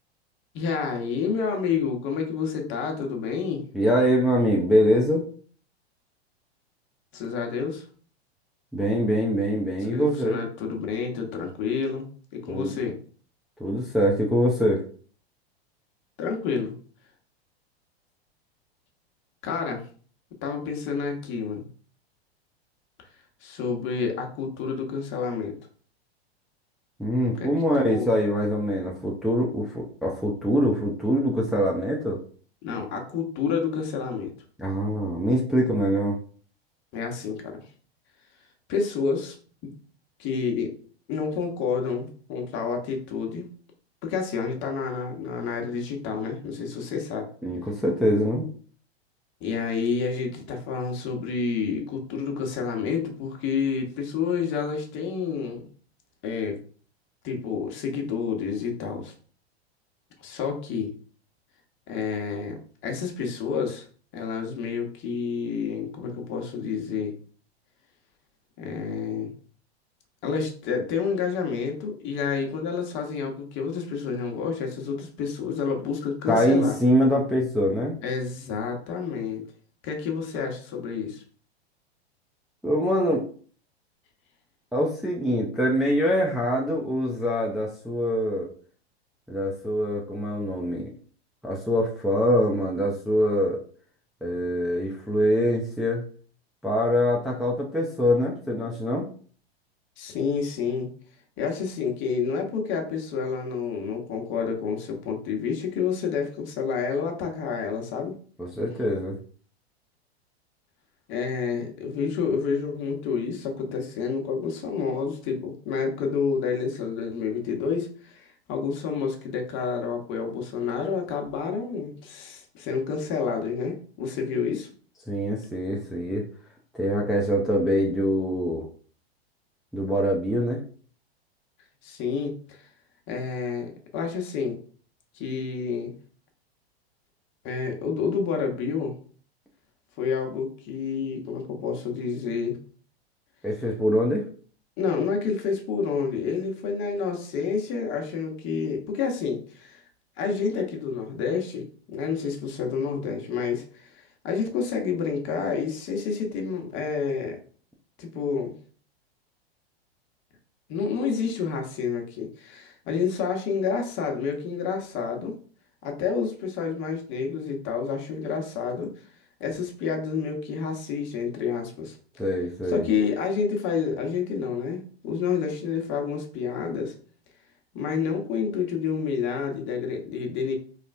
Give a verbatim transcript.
E aí, meu amigo, como é que você tá? Tudo bem? E aí, meu amigo, beleza? Graças a Deus. Bem, bem, bem, bem. As E coisas você? funcionando tudo bem, tudo tranquilo. E com Tudo, você? tudo certo. E com você? Tranquilo. Cara, eu tava pensando aqui, mano, sobre a cultura do cancelamento. Hum, O que é que como é isso tu. aí, mais ou menos? Futuro, o, fu- a futuro, o futuro do cancelamento? Não, a cultura do cancelamento. Ah, me explica melhor. É assim, cara. Pessoas que não concordam com tal atitude. Porque assim, a gente tá na, na, na era digital, né? Não sei se você sabe. Sim, com certeza, né? E aí a gente tá falando sobre cultura do cancelamento porque pessoas elas têm é, tipo seguidores e tal. Só que é, essas pessoas elas meio que, como é que eu posso dizer? É, elas te- têm um engajamento e aí quando elas fazem algo que outras pessoas não gostam, essas outras pessoas elas buscam Cai em cancelar. cima da pessoa, né? Exatamente. O que é que você acha sobre isso? Ô, mano, é o seguinte, é meio errado usar da sua, da sua, como é o nome? A sua fama, da sua eh, influência para atacar outra pessoa, né? Você não acha, não? Sim, sim. Eu acho assim que não é porque a pessoa ela não, não concorda com o seu ponto de vista que você deve cancelar ela ou atacar ela, sabe? Com certeza. É, eu vejo, eu vejo muito isso acontecendo com alguns famosos, tipo, na época do, da eleição de dois mil e vinte e dois, alguns famosos que declararam apoio ao Bolsonaro acabaram sendo cancelados, né? Você viu isso? Sim, sim, sim. Tem a questão também do, do Bora Bill, né? Sim. É, eu acho assim que é, o, do- o do Bora Bill. Foi algo que, como é que eu posso dizer? Ele fez por onde? Não, não é que ele fez por onde. Ele foi na inocência, achando que. Porque assim, a gente aqui do Nordeste, né? Não sei se você é do Nordeste, mas a gente consegue brincar e sem se sentir. É, tipo, não, não existe o racismo aqui. A gente só acha engraçado, meio que engraçado. Até os pessoais mais negros e tal acham engraçado essas piadas meio que racistas, entre aspas. Sei, Só sei. que a gente faz, a gente não, né? Os nordestinos eles fazem algumas piadas, mas não com o intuito de humilhar, de, degre- de,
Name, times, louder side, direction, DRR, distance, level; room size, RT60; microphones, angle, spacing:
voice 1, 0.5-3.6 7.1-7.8 9.9-12.1 12.4-13.0 16.2-16.7 19.4-19.8 20.4-21.7 23.4-25.5 27.4-28.1 32.6-34.3 36.9-37.6 38.7-39.3 39.6-39.7 40.2-40.7 41.1-43.5 44.0-47.3 49.4-55.7 56.2-56.6 57.2-59.1 60.2-60.9 61.9-63.8 64.1-67.1 68.6-69.3 70.2-76.8 78.0-79.4 79.8-81.2 100.0-100.9 101.4-108.2 111.1-124.7 131.8-132.7 133.1-134.6 135.1-135.9 137.4-138.9 140.0-142.6 144.8-149.8 150.2-157.4 158.0-158.5 160.7-165.3 165.8-168.9 169.4-172.0 172.7-176.9 177.7-180.5, left 6 dB, 35° left, 2 dB, 1.1 m, -29 dB
voice 2, 3.7-5.2 8.7-10.4 12.5-12.7 13.6-14.8 27.0-32.2 34.6-36.2 47.4-48.5 76.3-78.0 82.6-83.2 84.7-88.5 89.3-90.9 91.4-93.6 94.2-96.0 96.6-99.0 108.4-109.2 125.1-126.2 126.8-128.6 129.7-130.6 143.4-144.2 172.2-172.9, equal, ahead, -2 dB, 0.4 m, -24 dB
4.1 x 3.3 x 2.6 m, 0.44 s
hypercardioid pair, 105°, 32 cm